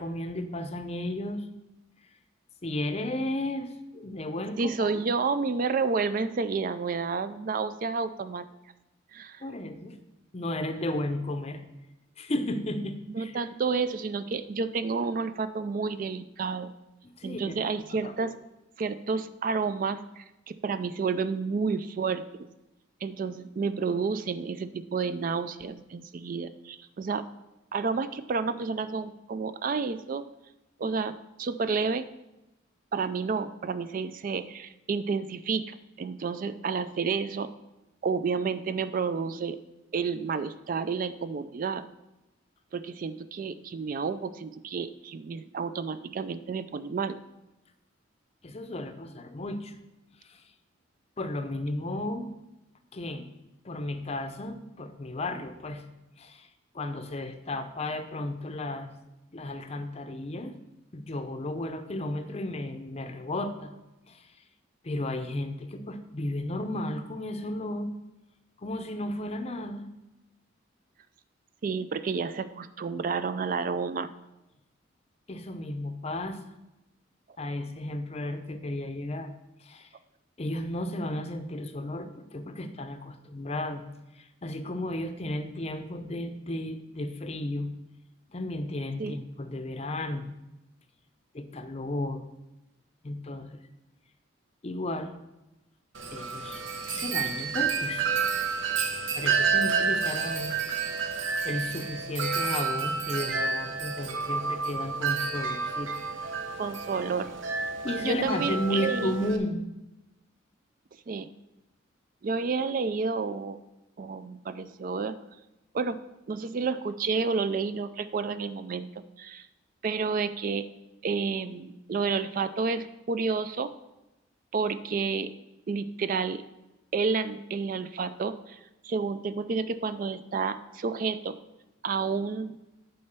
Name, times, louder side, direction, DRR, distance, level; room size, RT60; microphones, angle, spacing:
voice 1, 0.0-1.4 2.6-4.7 9.4-10.0 10.3-11.6 12.2-13.3 17.0-17.6 17.9-18.3 48.4-49.7 50.3-50.4 51.2-52.3 52.9-53.3 53.6-55.8 56.2-56.5 56.7-58.9 59.3-60.6 60.9-63.7 64.1-64.3 64.8-67.9 68.6-69.9 75.3-76.4 77.4-79.3 79.6-79.9 80.4-83.8 84.2-87.7 88.3-90.3 91.3-92.2 93.0-93.6 94.6-95.1 96.1-98.0 99.1-100.6 101.4-105.9 107.8-109.6, left 1 dB, 30° left, 8 dB, 0.6 m, -34 dB
voice 2, 4.6-8.5 9.1-9.4 13.1-16.7 17.2-18.3 18.8-22.5 23.0-27.2 27.7-30.2 30.8-32.1 32.9-37.5 38.0-39.6 39.9-41.8 42.7-47.2 71.6-74.1 89.0-89.2 106.6-107.7 108.0-109.1 111.1-111.3 112.2-113.6 114.0-115.2 115.7-116.0 116.3-118.9 119.2-119.5 119.8-120.7 121.0-123.7 124.5-125.3 125.7-126.4 126.9-131.4 131.8-132.6, right 5 dB, 45° right, 12 dB, 0.3 m, -30 dB
Wind chime, 96.0-109.4, right 5 dB, 70° right, 0.9 m, -30 dB
8.6 x 4.4 x 6.6 m, 0.97 s
head